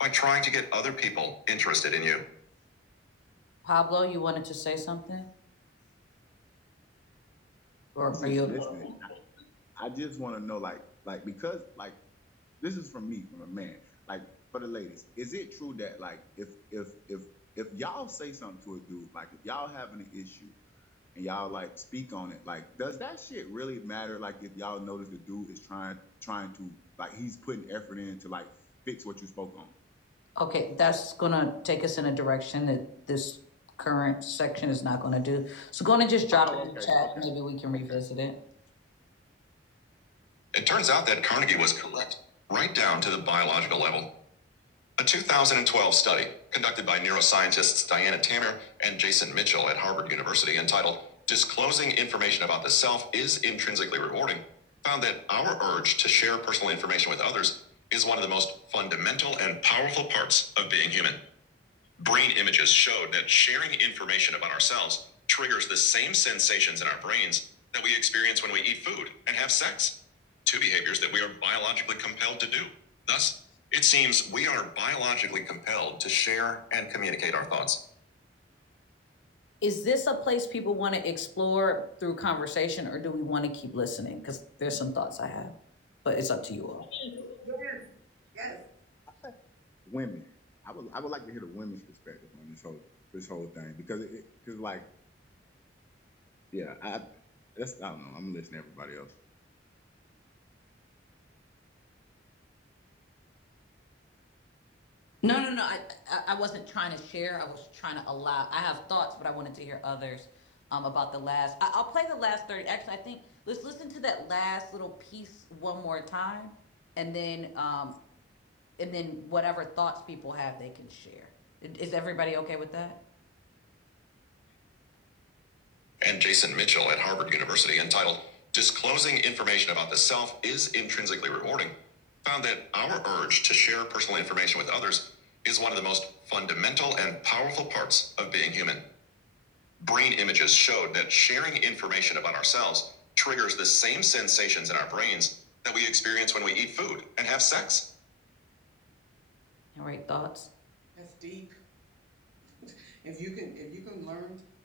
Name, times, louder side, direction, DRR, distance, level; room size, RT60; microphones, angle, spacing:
voice 1, 0.0-2.2 3.6-5.3 8.0-9.2 30.4-33.4 33.8-38.4 40.5-42.1 42.5-44.1 45.0-51.0 51.3-54.4 54.8-57.5 57.9-61.2 62.0-65.0 65.3-67.4 67.7-69.9 70.5-72.7 73.1-73.3 73.7-77.8 79.6-85.5 86.0-87.4 105.2-110.2 110.7-113.2 113.5-116.5 117.0-117.9 118.8-121.2 121.6-122.9 126.0-131.7 132.2-135.0 135.4-138.8 139.8-142.8 143.2-145.3 145.6-147.8 149.8-150.5, left 7 dB, 75° left, 9 dB, 0.6 m, -27 dB
voice 2, 8.1-9.1 9.8-11.9 12.6-13.8 14.1-17.3 17.6-20.5 21.2-28.5 28.9-29.7 36.3-37.3 37.7-38.0 41.5-41.7 89.2-89.3 89.9-90.3 90.6-92.8 93.1-94.8 96.5-97.1 97.6-99.1, left 2 dB, 15° left, 9 dB, 0.3 m, -40 dB
voice 3, 87.4-88.0 88.3-88.6 150.9-151.6 152.4-154.4, right 2 dB, 75° right, 0 dB, 1.3 m, -41 dB
5.2 x 3.9 x 5.1 m, 0.66 s
head